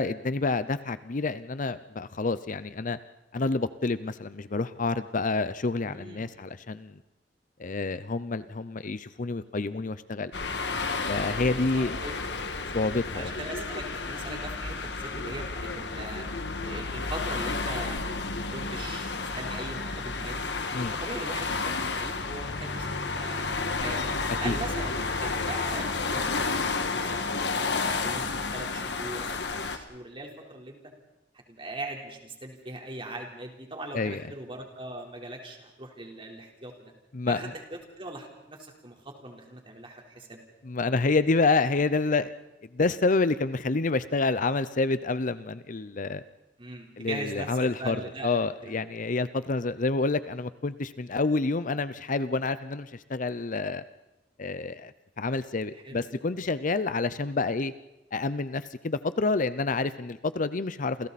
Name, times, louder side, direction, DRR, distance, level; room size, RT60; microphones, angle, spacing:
voice 1, 0.0-3.0 3.3-7.0 7.6-10.3 11.1-12.0 12.7-13.3 20.7-20.9 24.4-24.6 33.9-34.2 37.1-37.4 40.6-42.3 42.7-46.2 47.0-48.0 48.2-53.8 54.4-54.9 55.2-57.7 58.1-61.1, left 3 dB, 50° left, 14 dB, 0.7 m, -28 dB
voice 2, 5.8-6.4 11.3-12.1 13.1-16.3 16.6-18.0 18.5-20.6 20.9-24.1 24.4-27.3 27.6-30.8 31.5-36.9 37.3-40.4 46.6-48.7 55.7-56.2, right 2 dB, 30° right, 1 dB, 4.1 m, -40 dB
sound 1, 10.3-29.8, left 3 dB, 75° left, 1.8 m, -31 dB
28.5 x 28.0 x 4.2 m, 0.97 s
head